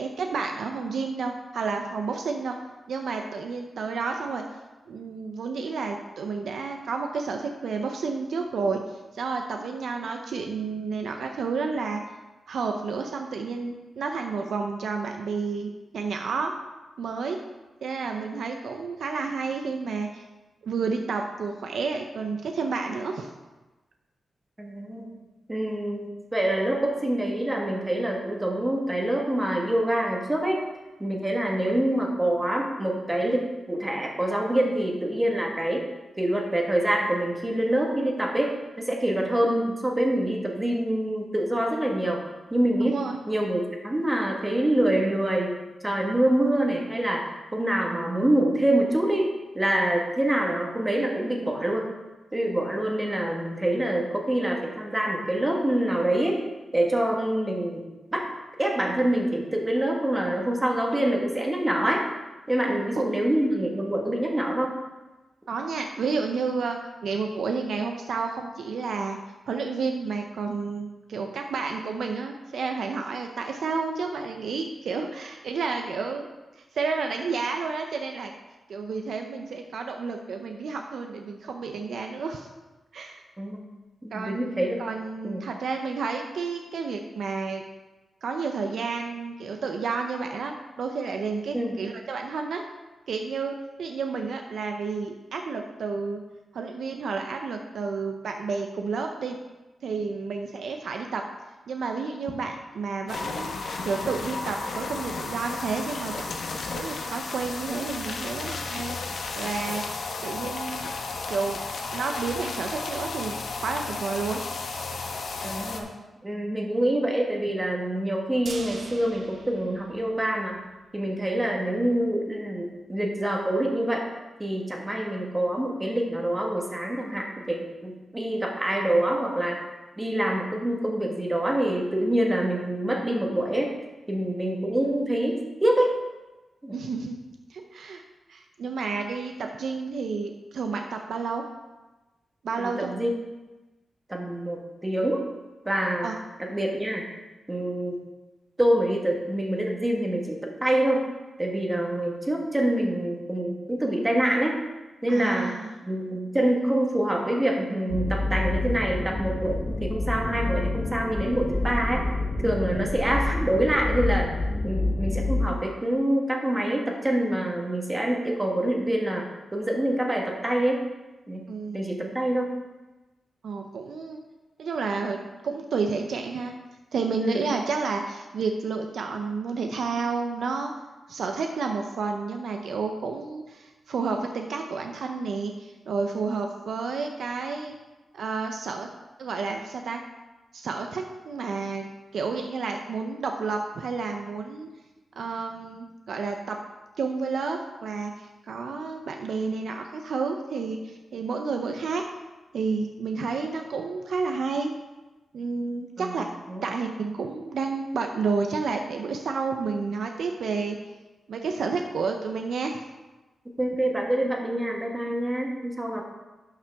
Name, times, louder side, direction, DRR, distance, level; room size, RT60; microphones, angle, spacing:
voice 1, 0.0-2.6 2.9-4.4 4.9-12.0 12.5-16.5 17.0-17.4 17.8-20.2 20.6-23.3 42.8-43.2 62.7-63.3 65.5-69.2 69.5-76.3 76.6-78.3 78.7-82.5 82.9-83.2 84.1-84.4 84.8-87.6 88.2-92.6 93.1-96.2 96.5-99.4 99.8-101.2 101.7-103.5 103.8-106.3 106.7-109.0 109.4-109.8 110.2-110.9 111.3-111.6 111.9-114.4 136.7-137.2 137.5-138.0 138.3-141.4 142.4-142.9 146.0-146.2 155.1-155.7 171.5-172.1 173.4-174.2 174.6-175.2 175.4-176.5 176.9-180.7 181.1-187.8 188.1-188.9 189.2-190.0 190.5-191.8 192.1-194.7 195.2-196.6 197.0-202.0 202.5-204.7 205.3-206.2 206.6-210.8 211.3-212.8, right 4 dB, 80° right, 4 dB, 0.6 m, -30 dB
voice 2, 24.6-25.1 25.5-30.6 31.0-35.8 36.2-42.2 42.5-43.0 43.3-45.5 45.8-49.3 49.5-51.9 52.3-56.4 56.7-57.8 58.1-58.2 58.6-62.0 62.5-64.8 83.4-83.6 84.0-84.8 85.2-85.4 91.5-91.7 115.4-115.9 116.2-120.6 120.9-124.1 124.4-129.6 130.0-133.7 134.1-135.9 136.6-136.8 142.6-143.1 144.1-145.2 145.6-146.1 146.4-147.1 147.5-148.0 148.6-151.1 151.4-154.6 155.0-155.5 155.9-162.0 162.4-164.3 164.6-170.8 171.3-171.4 171.7-172.5 177.2-177.4 206.0-206.1 206.5-206.6 213.6-216.1, right 1 dB, 15° right, 0 dB, 1.5 m, -26 dB
sound 1, 103.1-115.8, left 3 dB, 70° left, 1.1 m, -33 dB
sound 2, 118.5-120.6 120.9-121.0 121.4-121.5, right 3 dB, 60° right, 1.0 m, -42 dB
sound 3, 157.9-165.5, left 2 dB, 25° left, 0.8 m, -28 dB
12.0 x 5.6 x 3.5 m, 1.1 s
wide cardioid pair, 105°, 0 cm